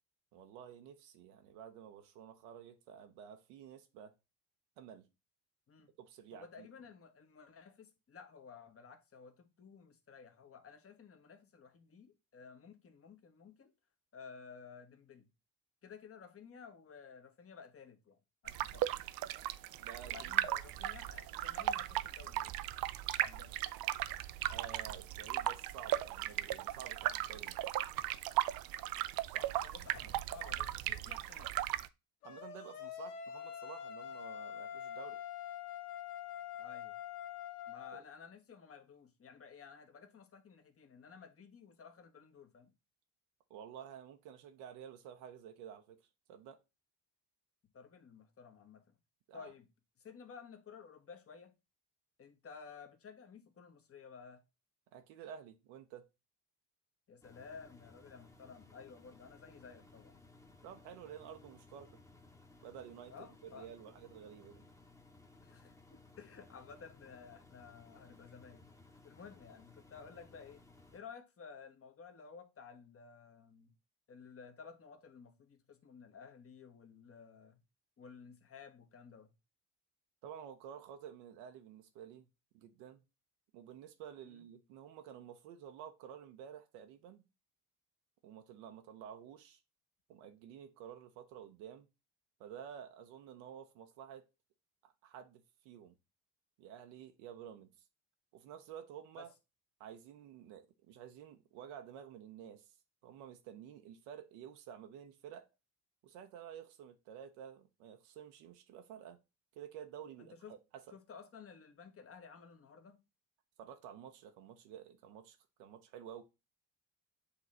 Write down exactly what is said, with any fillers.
والله نفسي يعني بعد ما برشلونة خرجت فبقى في نسبة أمل. مم. توب ثلاثة هو يعني. تقريبا الم- المنافس، لا هو بالعكس، هو توب اتنين مستريح. هو انا شايف ان المنافس الوحيد ليه آه، ممكن ممكن ممكن آه، ديمبلي. كده كده رافينيا، ورافينيا بقى تالت يعني عشان خاطر. ده وبعدين رافينيا احتمال ما ياخدش الدوري آه السعودية بس صعب يعني صعب تاخد الدوري. صعب. هو. بص عامة صعبة بس في في احتمال. عامة ده يبقى في مصلحة محمد صلاح إن هم ما ياخدوش الدوري. ايوه، ما انا انا نفسي هم ما ياخدوش يعني بقى، يعني هتبقى جت في مصلحتي من ناحيتين، ان انا مدريدي وصلاح خد البالون دور، فاهم؟ والله أنا ممكن أشجع ريال بسبب حاجة زي كده على فكرة، تصدق؟ انت راجل محترم عامة. ده طيب سيبنا بقى من الكرة الأوروبية شوية. انت بتشجع مين في الكرة المصرية بقى؟ أكيد الأهلي، وأنت؟ يا سلام يا راجل يا محترم. ايوه برضه انا زي زيك طبعا. طب حلو لأن أرضه مشتركة بدل يونايتد اه اه. والريال والحاجات الغريبة دي. عامة احنا هنبقى زمايل. المهم يعني كنت هقول لك بقى ايه، ايه رأيك في الموضوع اللي هو بتاع ال الثلاث نقاط اللي المفروض يتخصموا من الأهلي وال والانسحاب والكلام ده؟ طبعا هو قرار خاطئ من الأهلي بالنسبة لي جدا، وبالنسبة مم. لل إن هم كانوا المفروض يطلعوا القرار امبارح تقريبا وما طلع ما طلعوهوش ومأجلين القرار لفترة قدام. فده أظن إن هو في مصلحة حد فيهم، يا أهلي يا بيراميدز. وفي نفس الوقت هم بس عايزين مش عايزين وجع دماغ من الناس، فهم مستنيين الفرق يوسع ما بين الفرق وساعتها بقى يخصم التلاتة ما يخصمش مش تبقى فارقة. كده كده الدوري انت شفت بيتحسب. شفت اصلا اللي البنك الاهلي عمله النهارده؟ اتفرجت على الماتش ده، كان ماتش جا... كان ماتش كان ماتش حلو قوي.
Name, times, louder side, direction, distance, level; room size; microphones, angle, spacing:
voice 1, 0.3-4.1 4.8-5.1 6.0-6.7 19.8-20.4 24.5-27.6 29.2-29.5 32.2-35.2 37.9-38.0 43.5-46.0 46.3-46.6 49.3-49.5 54.9-56.1 60.6-62.0 62.6-64.7 80.2-82.3 82.5-83.0 83.5-87.2 88.2-89.6 90.1-91.9 92.4-94.3 94.8-95.9 96.6-97.7 98.3-99.3 99.8-102.7 103.0-105.5 106.0-109.2 109.5-110.8 113.6-116.2, right 9 dB, 70° right, 0.9 m, -51 dB
voice 2, 6.3-13.7 14.1-15.2 15.8-18.2 18.4-18.9 20.0-22.5 23.2-23.6 29.6-31.5 36.6-37.0 37.7-42.7 47.7-48.9 49.3-49.7 50.0-51.5 52.2-54.4 57.1-60.3 63.1-63.7 65.4-68.7 69.0-70.6 70.9-73.7 74.1-77.6 78.0-79.3 99.2-99.3 110.2-110.5 110.9-113.0, left 6 dB, 30° left, 1.1 m, -54 dB
sound 1, 18.5-31.9, right 14 dB, 55° right, 0.5 m, -37 dB
sound 2, 32.2-38.0, left 10 dB, 85° left, 0.8 m, -45 dB
Engine, 57.2-71.0, left 3 dB, 5° left, 1.1 m, -60 dB
8.1 x 3.1 x 3.9 m
hypercardioid pair, 55°, 44 cm